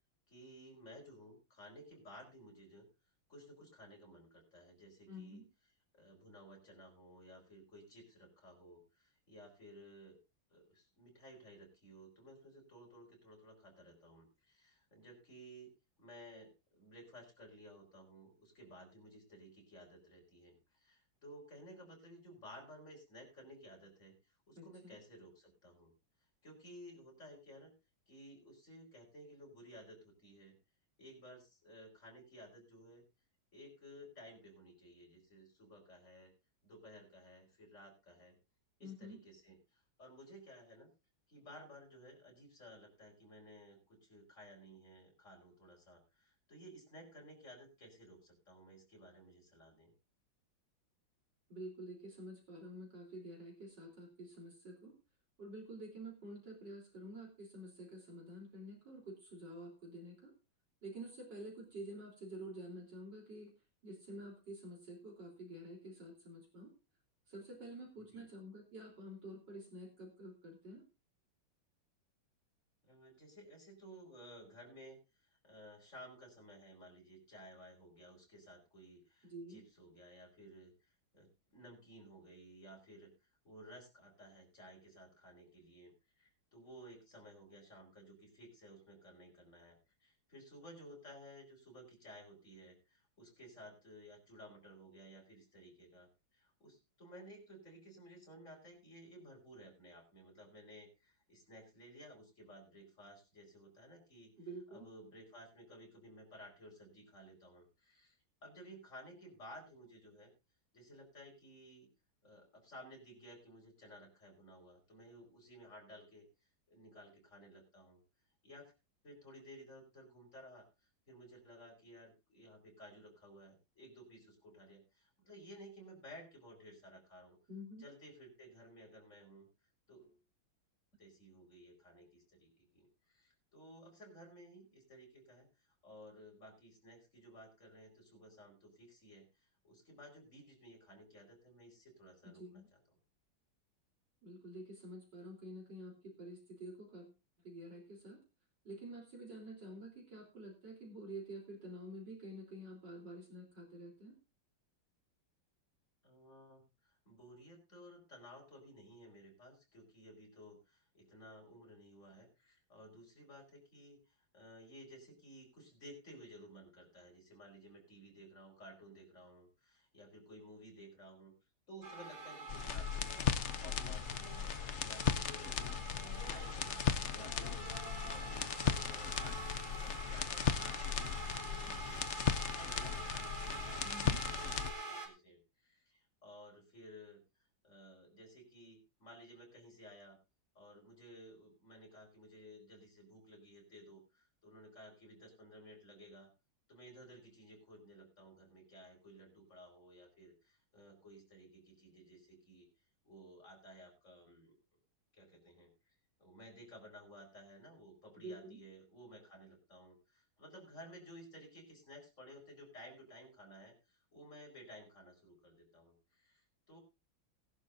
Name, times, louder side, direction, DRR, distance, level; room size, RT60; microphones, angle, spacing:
voice 1, 0.3-2.9 3.3-5.4 5.9-10.2 10.5-15.7 16.0-25.9 26.4-27.7 28.1-30.6 31.0-33.0 33.5-36.3 36.6-38.4 38.8-40.9 41.3-49.9 68.0-68.3 72.8-75.0 75.4-80.7 81.1-83.1 83.4-104.3 104.7-110.3 110.7-111.9 112.2-116.3 116.7-118.0 118.4-118.7 119.0-120.7 121.1-127.4 127.8-129.5 129.9-130.2 131.0-135.5 135.8-142.8 156.0-171.3 171.7-173.3 173.6-175.5 175.9-182.0 182.5-187.2 187.6-190.2 190.6-196.3 196.7-202.7 203.0-204.6 205.1-205.7 206.2-216.8, equal, 35° left, 1 dB, 5.2 m, -56 dB
voice 2, 5.1-5.4 24.5-25.0 38.8-39.2 51.5-54.9 55.4-60.3 60.8-63.5 63.8-66.7 67.3-70.8 79.2-79.6 104.4-104.9 127.5-127.8 142.2-142.7 144.2-147.1 147.4-148.2 148.6-154.2 183.8-184.2 208.2-208.6, right 1 dB, 60° right, 0 dB, 4.3 m, -49 dB
sound 1, 171.8-185.1, right 3 dB, 35° right, 2.4 m, -46 dB
sound 2, 172.5-184.7, left 8 dB, 70° left, 0.6 m, -37 dB
19.0 x 11.5 x 2.6 m, 0.27 s
omnidirectional pair, 2.2 m